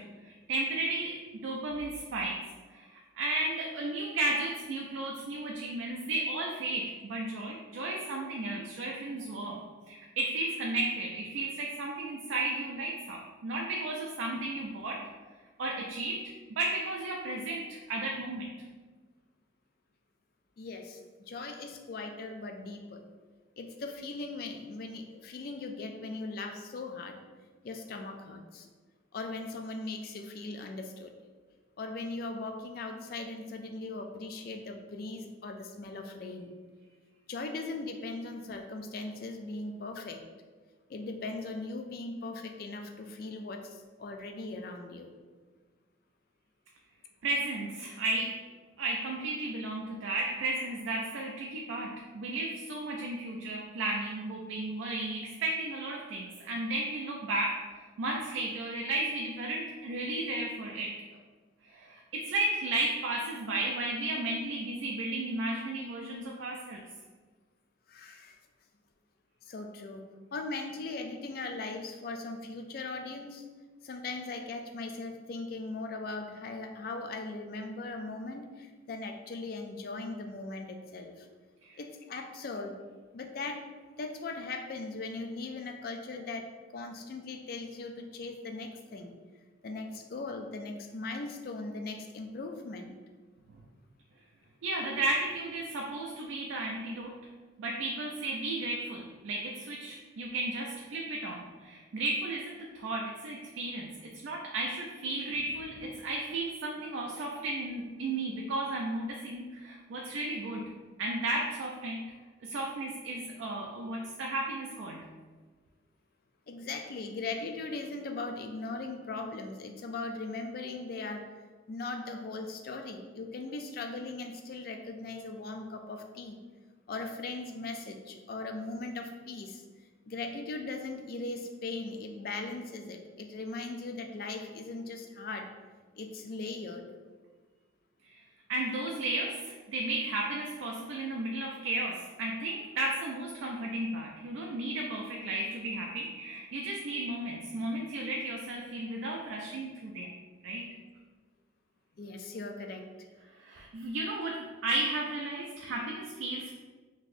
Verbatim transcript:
temporary dopamine spikes, and uh, new gadgets, new clothes, new achievements, they all fade. But joy, joy is something else. Joy feels warm. It feels connected. It feels like something inside you lights up. Not because of something you bought or achieved, but because you are present at that moment. Yes, joy is quieter but deeper. It's the feeling when, when you, feeling you get when you laugh so hard your stomach hurts, or when someone makes you feel understood, or when you are walking outside and suddenly you appreciate the breeze or the smell of rain. Joy doesn't depend on circumstances being perfect. It depends on you being perfect enough to feel what's already around you. Presence. I I completely belong to that. Presence, that's the tricky part. We live so much in future, planning, hoping, worrying, expecting a lot of things, and then we look back months later, realize we weren't really there for it. It's like life passes by while we are mentally busy building imaginary versions of ourselves. So true. Or mentally editing our lives for some future audience. Sometimes I catch myself thinking more about how, how I remember a moment than actually enjoying the moment itself. It's absurd, but that that's what happens when you live in a culture that constantly tells you to chase the next thing, the next goal, the next milestone, the next improvement. Yeah, the gratitude is supposed to be the antidote, but people say be grateful, like it's switch, you can just flip it on. Grateful isn't a thought, it's an experience. It's not I should feel grateful, it's I feel something of soften in, in me because I'm noticing what's really good. And that softened softness is uh, what's the happiness called. Exactly. Gratitude isn't about ignoring problems, it's about remembering they are not the whole story. You can be struggling and still recognize a warm cup of tea, or a friend's message, or a moment of peace. Gratitude doesn't erase pain, it balances it. It reminds you that life isn't just hard, it's layered. And those layers, they make happiness possible in the middle of chaos. I think that's the most comforting part. You don't need a perfect life to be happy. You just need moments, moments you let yourself feel without rushing through them, right? Yes, you're correct. You know what I have realized? Happiness feels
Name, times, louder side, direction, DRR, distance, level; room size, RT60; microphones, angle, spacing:
voice 1, 0.0-15.1 15.6-16.2 16.5-18.5 47.2-48.4 48.8-61.0 61.6-66.8 81.6-81.8 94.6-97.2 97.6-110.7 111.0-112.1 112.4-115.1 138.0-138.2 138.5-150.1 150.4-150.7 153.4-156.6, right 2 dB, 80° right, 0 dB, 0.4 m, -34 dB
voice 2, 20.6-21.0 21.3-23.0 23.6-27.2 27.6-28.7 29.1-31.1 31.8-36.5 37.3-40.2 40.9-45.2 67.9-68.4 69.4-70.0 70.3-73.5 73.8-81.3 81.7-82.8 83.1-83.7 84.0-89.1 89.6-92.9 116.5-121.3 121.7-126.4 126.9-129.6 130.1-135.5 135.9-136.8 152.0-152.9, left 3 dB, 50° left, 4 dB, 0.3 m, -39 dB
3.8 x 2.7 x 2.5 m, 1.4 s
head